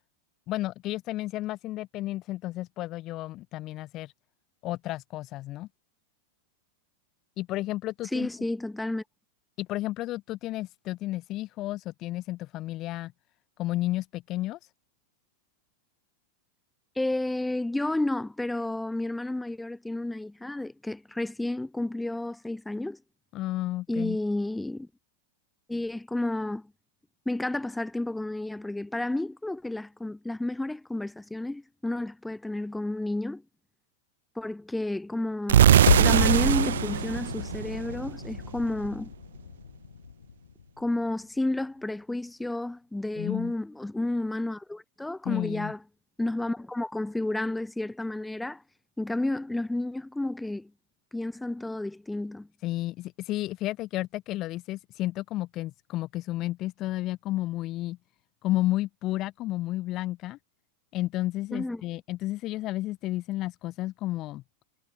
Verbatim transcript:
Bueno, que ellos también sean más independientes, entonces puedo yo también hacer otras cosas, ¿no? Y por ejemplo, tú Sí, tienes, sí, totalmente. y por ejemplo, tú, tú tienes, tú tienes hijos o tienes en tu familia como niños pequeños. Eh, yo no, pero mi hermano mayor tiene una hija de, que recién cumplió seis años Ah, ok. y, y es como, me encanta pasar tiempo con ella porque para mí como que las, con- las mejores conversaciones uno las puede tener con un niño porque como la manera en que funcionan sus cerebros es como como sin los prejuicios de Sí, un, un humano adulto, como que sí, ya nos vamos como configurando de cierta manera. En cambio, los niños como que piensan todo distinto. sí, sí, sí, fíjate que ahorita que lo dices, siento como que, es- como que su mente es todavía como muy, como muy pura, como muy blanca. Entonces, Ujú. este, entonces ellos a veces te dicen las cosas como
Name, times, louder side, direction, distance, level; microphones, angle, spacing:
voice 1, 0.5-4.1 4.6-5.7 7.4-8.3 9.6-13.1 13.6-14.6 23.3-24.2 43.2-43.5 45.3-45.7 52.6-58.0 58.4-60.4 60.9-64.4, left 16 dB, 40° left, 1.8 m, -32 dB
voice 2, 8.1-9.0 17.0-23.0 23.9-24.9 25.7-26.7 27.3-33.4 34.4-39.1 40.8-45.8 46.2-48.6 49.0-50.7 51.1-52.5 61.5-61.8, left 2 dB, 5° left, 3.6 m, -31 dB
sound 1, 35.5-38.4, right 11 dB, 75° right, 1.5 m, -21 dB
sound 2, 35.9-40.8 41.1-41.2, left 7 dB, 85° left, 0.9 m, -31 dB
hypercardioid pair, 105°, 0 cm